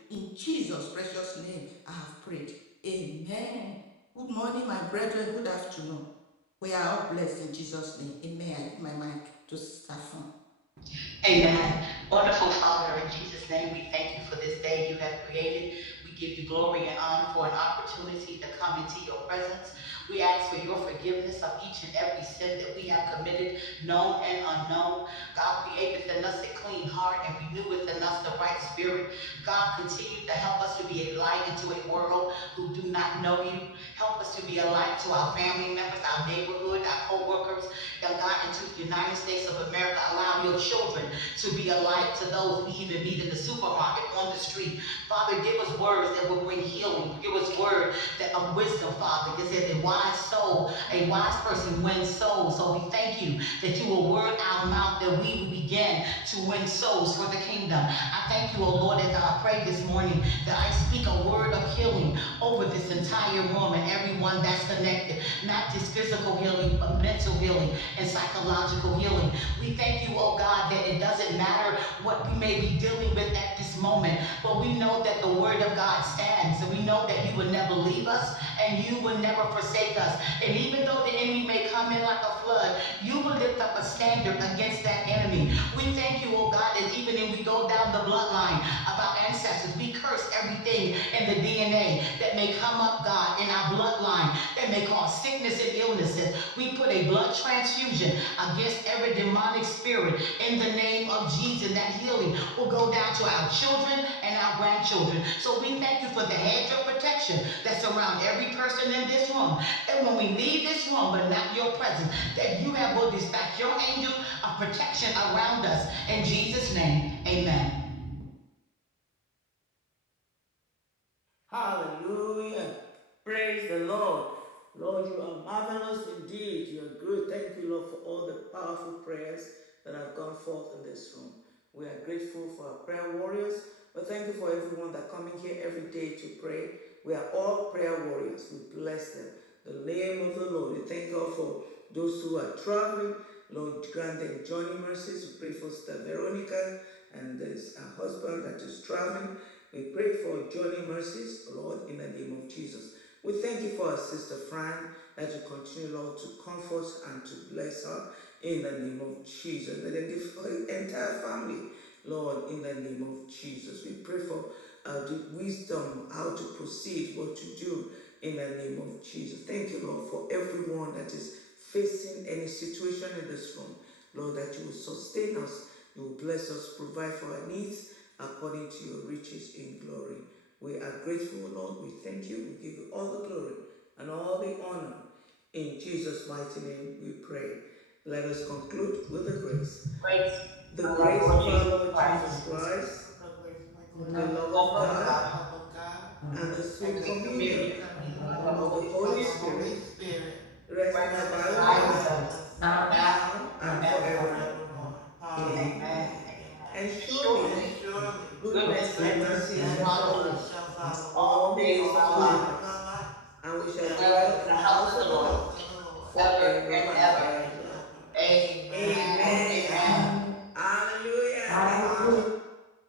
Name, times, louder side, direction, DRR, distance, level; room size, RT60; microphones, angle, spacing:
voice 1, 0.1-2.4 2.8-3.8 4.1-6.0 6.6-9.2 9.5-10.2 192.0-192.6 193.9-194.3 194.8-194.9 196.2-196.5 198.0-198.6 201.7-201.9 202.1-202.2 202.6-203.0 203.6-204.1 204.8-204.9 205.4-205.7 208.6-208.7 209.0-209.9 210.8-210.9 212.2-212.4 218.8-219.4 219.8-220.3 221.5-222.2, left 1 dB, 65° left, 0 dB, 0.5 m, -32 dB
voice 2, 10.8-118.2 190.0-190.5 190.8-191.6 191.9-192.4 194.5-195.3 197.3-197.7 198.3-198.8 199.2-199.3 200.9-201.1 201.5-202.2 202.9-203.2 203.8-204.4 205.5-206.7 207.1-207.7 208.5-209.4 209.8-210.3 211.1-212.4 213.9-215.3 216.2-217.3 218.1-218.6 218.9-220.1, right 2 dB, 50° right, -2 dB, 0.5 m, -27 dB
voice 3, 121.5-122.7 123.3-124.4 124.7-129.5 129.8-131.3 131.7-133.6 133.9-136.7 137.0-139.3 139.6-180.2 180.6-183.6 184.0-185.0 185.5-189.8 190.7-193.0 194.1-195.2 196.3-197.7 198.5-199.8 200.7-202.0 202.9-204.6 205.4-206.3 206.7-207.7 208.4-210.5 211.1-212.8 213.4-215.5 216.1-217.8 218.7-219.8 220.5-222.2, equal, 5° left, -5 dB, 0.4 m, -34 dB
voice 4, 193.2-196.1 196.8-198.6 199.0-200.4 201.1-202.4 202.8-203.3 203.8-206.8 207.4-208.4 208.9-211.3 211.8-213.1 213.8-216.2 216.8-220.1 221.8-222.2, right 1 dB, 75° right, -6 dB, 0.9 m, -37 dB
2.6 x 2.5 x 2.4 m, 1.0 s
head